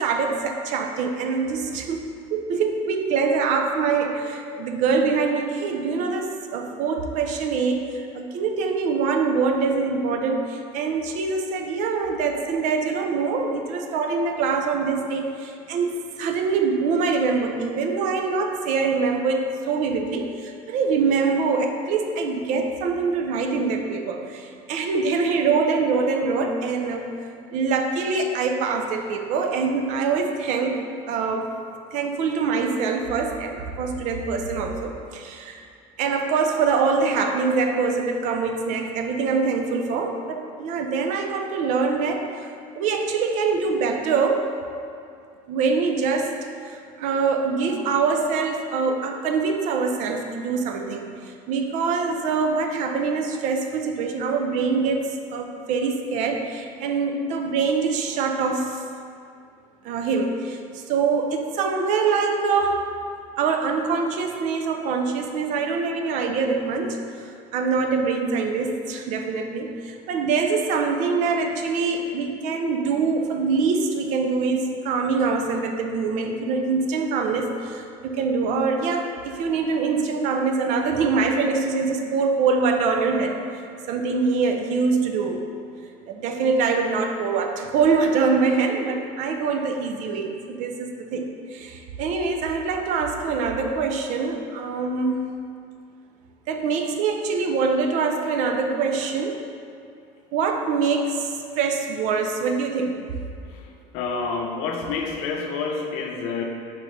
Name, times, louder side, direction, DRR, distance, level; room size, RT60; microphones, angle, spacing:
voice 1, 0.0-27.1 27.5-30.8 31.1-31.5 31.9-35.6 36.0-42.5 42.8-44.4 45.5-46.4 46.6-58.8 59.8-62.9 63.4-83.4 83.9-85.4 86.1-95.2 96.5-99.4 100.3-103.0, right 4 dB, 55° right, 4 dB, 0.4 m, -24 dB
voice 2, 103.9-106.4, left 4 dB, 75° left, 2 dB, 0.6 m, -28 dB
4.9 x 3.1 x 3.2 m, 2.3 s
cardioid pair, 160°, 15 cm